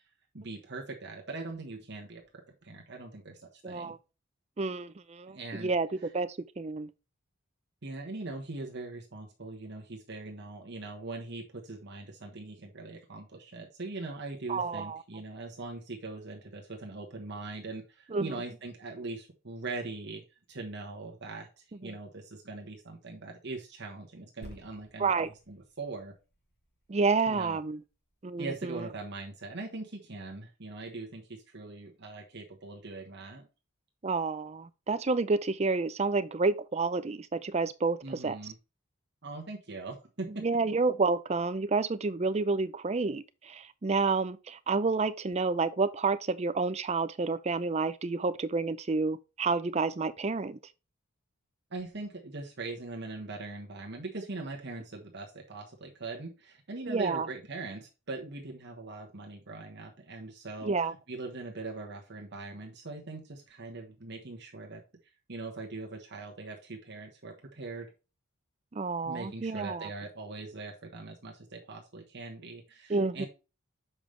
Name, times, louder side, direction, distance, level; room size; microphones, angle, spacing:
voice 1, 0.3-3.9 5.3-5.7 7.8-26.2 27.3-27.6 28.4-33.5 38.0-38.5 39.2-40.5 51.7-64.8 65.3-67.9 69.0-73.3, right 3 dB, 50° right, 1.2 m, -41 dB
voice 2, 3.6-4.0 4.6-5.4 5.6-6.9 14.5-15.0 18.1-18.3 21.8-21.9 25.0-25.3 26.9-27.8 28.2-28.8 34.0-38.4 40.4-50.6 56.9-57.3 60.6-60.9 68.7-69.9 72.9-73.3, right 4 dB, 30° right, 0.4 m, -29 dB
sound 1, 24.4-28.0 28.6-28.7, equal, 50° left, 2.9 m, -54 dB
7.2 x 5.2 x 3.2 m
head